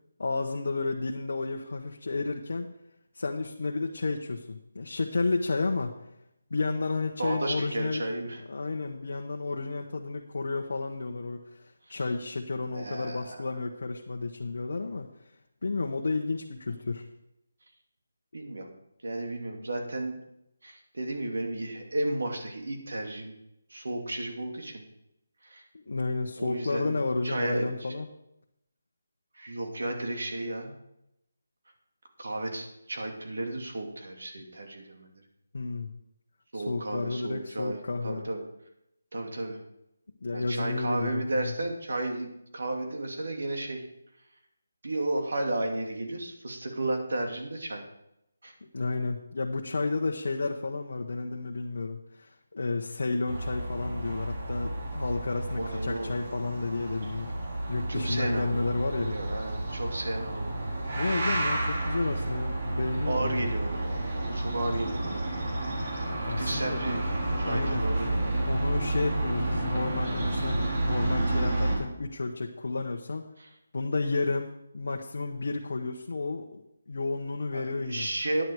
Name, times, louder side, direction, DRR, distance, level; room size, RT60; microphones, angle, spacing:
voice 1, 0.2-2.7 3.1-5.9 6.5-8.0 8.5-15.1 15.6-17.1 25.7-28.1 35.5-35.9 36.5-38.2 40.2-41.5 48.6-57.3 57.7-59.1 61.0-63.5 66.3-66.8 67.4-67.8 68.1-73.2 73.7-76.6 76.9-78.1, left 3 dB, 65° left, 1 dB, 1.1 m, -32 dB
voice 2, 7.2-8.4 11.9-12.0 12.7-13.4 16.7-16.8 18.3-18.7 19.0-20.2 20.6-23.3 23.7-24.8 25.4-25.6 26.4-27.9 29.3-30.8 32.2-35.1 36.5-38.4 39.1-39.6 40.3-43.8 44.8-47.8 48.4-48.5 55.6-56.1 57.7-58.7 59.1-60.5 63.0-64.0 64.3-65.3 66.4-67.0 67.4-68.4 73.4-73.5 77.5-78.4, right 2 dB, 80° right, 3 dB, 2.6 m, -33 dB
sound 1, 53.3-71.8, right 1 dB, 45° right, 3.4 m, -30 dB
10.0 x 9.5 x 4.7 m, 0.83 s
hypercardioid pair, 170°, 0 cm